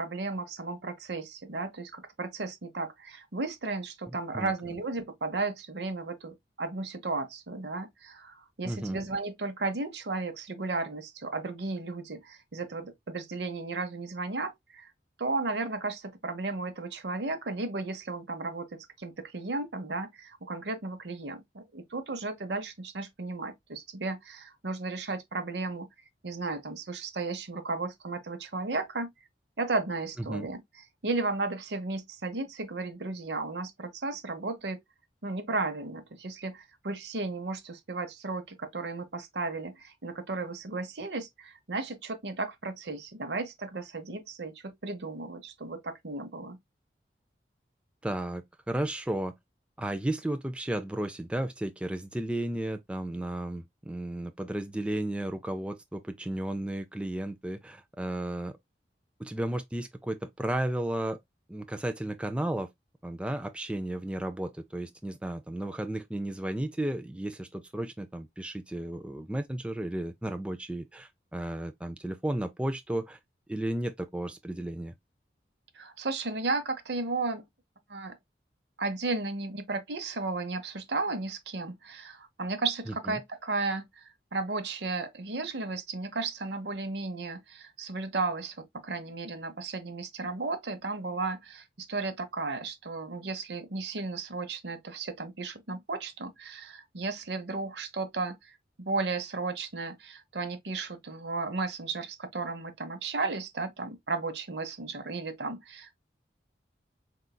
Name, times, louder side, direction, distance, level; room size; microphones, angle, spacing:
voice 1, 0.0-14.9 15.2-25.9 26.2-29.1 29.6-30.6 31.0-34.8 35.2-46.6 75.7-77.4 77.9-78.2 78.8-98.6 98.9-106.0, right 3 dB, 75° right, 0.8 m, -34 dB
voice 2, 8.6-9.0 30.2-30.5 48.0-49.3 49.8-58.6 59.2-61.2 61.5-62.7 63.0-73.2 73.5-74.9 83.1-83.2, right 1 dB, 5° right, 0.3 m, -33 dB
4.5 x 3.8 x 2.2 m
head